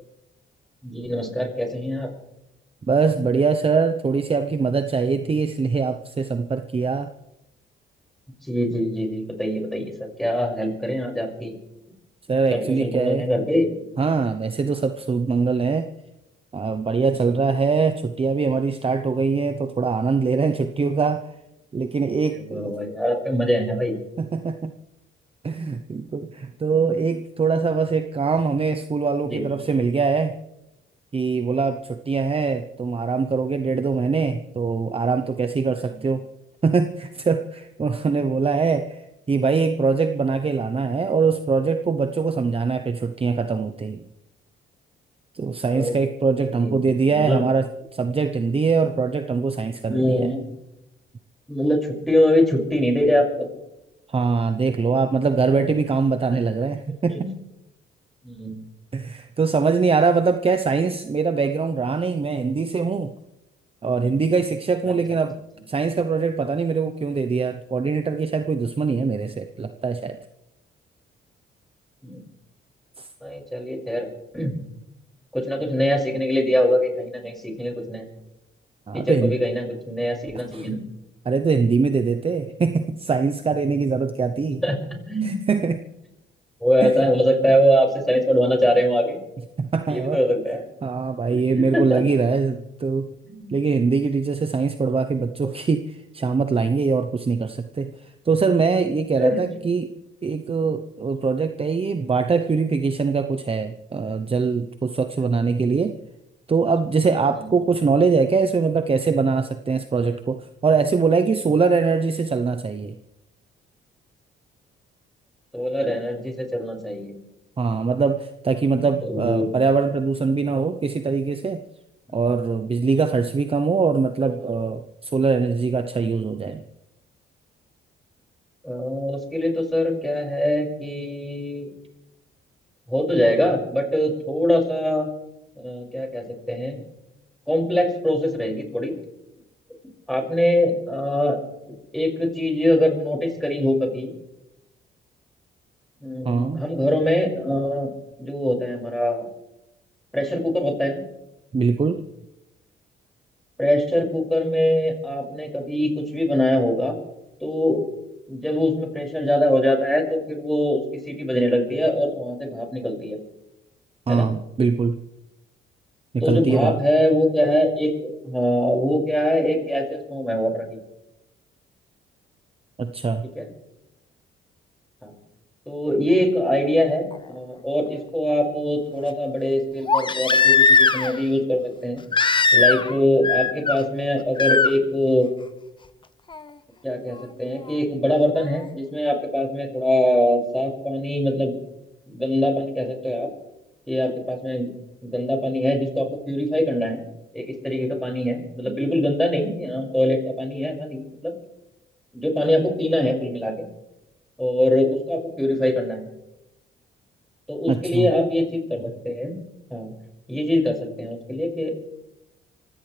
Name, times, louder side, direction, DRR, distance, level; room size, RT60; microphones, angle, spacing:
voice 1, 0.8-2.1 8.4-11.5 12.5-13.7 17.1-17.3 22.3-24.0 29.2-29.5 45.7-45.9 46.4-47.5 49.9-50.5 51.5-53.5 55.6-55.7 57.1-57.3 58.2-58.6 63.9-64.1 72.0-72.2 73.2-74.1 74.3-74.6 75.3-78.1 78.9-80.8 84.6-85.4 86.6-89.2 89.9-90.6 91.3-92.0 93.2-93.5 99.2-99.5 107.4-107.5 115.5-117.2 118.6-119.5 122.1-122.2 128.6-131.7 132.9-135.1 135.6-136.8 137.5-138.9 140.1-141.4 141.9-144.1 146.0-147.9 148.2-149.3 150.1-151.0 153.6-156.9 157.4-157.8 158.3-163.2 164.1-164.3 166.2-170.8 173.3-173.5 175.0-175.1 175.7-182.0 182.5-185.3 186.8-191.5 192.1-193.3 193.9-194.7 195.0-197.0 197.3-201.3 202.1-203.6 204.4-206.1 207.5-209.4 209.7-209.9 210.3-211.7, equal, ahead, 0 dB, 5.8 m, -23 dB
voice 2, 2.9-7.1 12.3-13.3 14.0-15.9 16.5-21.3 21.7-22.8 24.2-24.7 25.4-30.4 31.1-36.3 36.6-44.0 45.3-50.3 54.1-57.3 58.9-63.1 63.8-65.4 65.7-70.2 73.0-73.1 78.9-79.3 80.3-80.7 81.2-84.6 85.2-85.8 86.8-87.0 89.6-90.2 90.8-93.1 93.5-99.9 100.2-105.9 106.5-113.0 117.6-121.6 122.1-126.6 146.2-146.6 151.5-152.0 164.1-165.0 166.1-166.8 172.8-173.2 198.7-198.8 207.7-208.1, right 5 dB, 30° right, 9 dB, 0.8 m, -22 dB
Crying sobbing, 177.1-177.2 179.9-181.2 182.1-183.0 183.2-183.8 184.4-184.7 186.3-186.4, left 4 dB, 25° left, 0.8 m, -18 dB
25.0 x 16.5 x 3.3 m, 0.89 s
cardioid pair, 90°, 20 cm